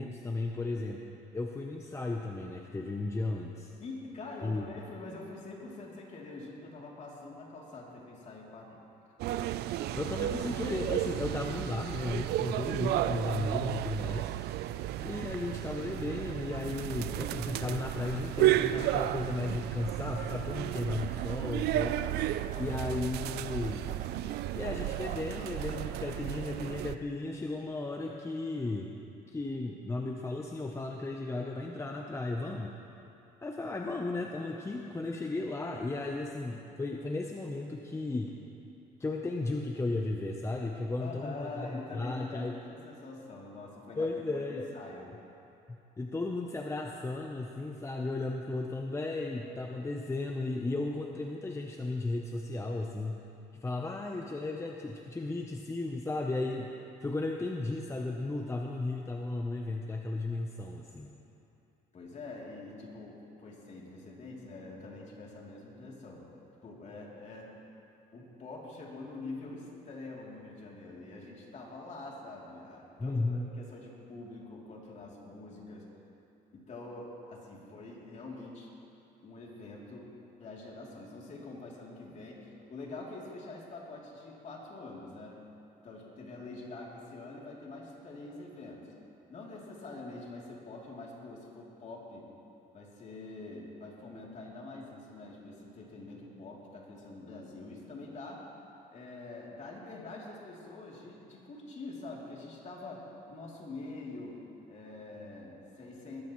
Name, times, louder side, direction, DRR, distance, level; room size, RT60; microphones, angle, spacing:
voice 1, 0.0-3.7 4.4-4.7 9.9-14.3 15.0-22.1 22.6-23.9 24.5-29.0 29.3-32.8 33.4-38.3 39.0-42.5 44.0-44.7 46.0-53.2 53.6-56.7 57.0-61.1 73.0-73.5, left 2 dB, 15° left, 1 dB, 0.8 m, -35 dB
voice 2, 3.8-8.8 22.6-22.9 41.0-44.1 44.5-45.1 61.9-66.3 66.6-67.5 68.1-75.9 76.5-78.7 79.2-80.1 80.4-85.4 85.8-88.9 89.3-92.3 92.7-98.5 98.9-104.4 104.7-106.2, left 2 dB, 45° left, -3 dB, 3.0 m, -45 dB
sound 1, 9.2-26.9, right 13 dB, 75° right, 0.4 m, -33 dB
sound 2, 20.5-26.3, right 7 dB, 50° right, 0.8 m, -48 dB
20.0 x 14.0 x 3.1 m, 2.8 s
cardioid pair, 110°, 17 cm